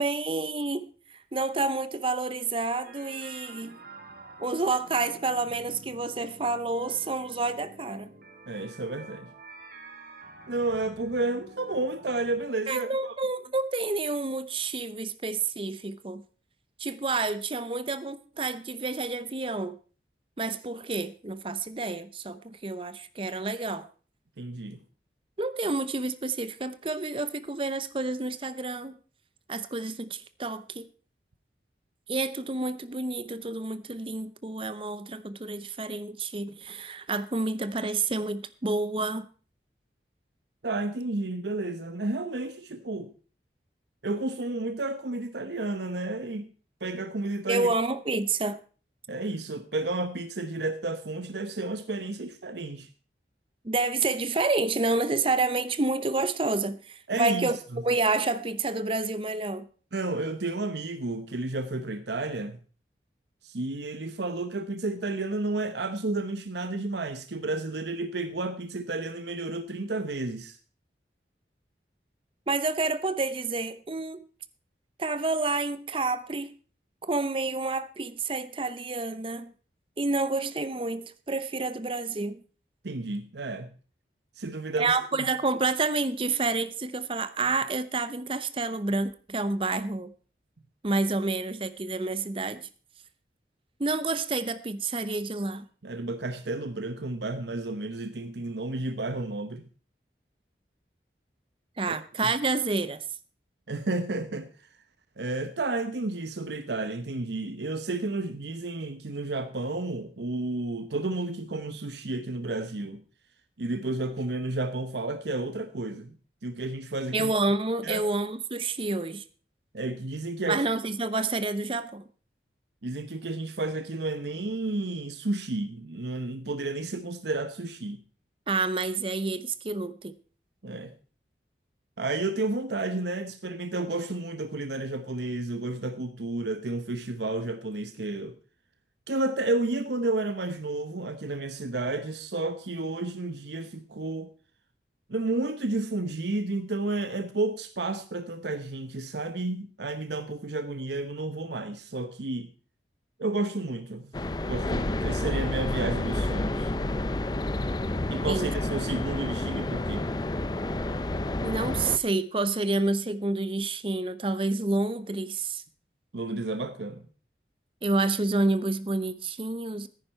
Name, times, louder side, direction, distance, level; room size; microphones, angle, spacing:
voice 1, 0.0-3.8 4.4-8.1 12.7-16.2 16.8-19.8 20.4-23.9 25.4-29.0 29.5-30.9 32.1-39.3 47.5-48.6 53.6-57.6 57.8-59.7 72.5-74.2 75.0-76.5 77.0-79.5 80.0-82.4 84.8-90.1 90.8-92.6 93.8-95.7 101.8-103.0 117.1-119.2 120.5-122.0 128.5-130.1 158.3-158.5 161.4-165.6 167.8-169.9, right 3 dB, 30° right, 0.7 m, -29 dB
sound 1, 2.8-12.5, right 3 dB, 55° right, 2.5 m, -49 dB
voice 2, 8.5-9.3 10.5-13.1 24.4-24.8 40.6-43.1 44.0-46.5 46.8-47.7 49.1-52.9 57.1-57.8 59.9-62.6 63.4-70.6 82.8-83.7 84.4-84.9 95.8-99.6 101.8-102.3 103.7-104.5 105.2-113.0 113.6-116.1 116.4-117.3 117.8-118.1 119.7-120.6 122.8-128.0 130.6-130.9 132.0-138.4 139.1-144.3 145.1-152.5 153.2-154.1 154.5-156.7 158.1-160.1 166.1-167.1, right 2 dB, 75° right, 0.9 m, -31 dB
sound 2, 154.1-162.0, left 1 dB, 25° left, 0.5 m, -29 dB
14.5 x 10.0 x 4.4 m
head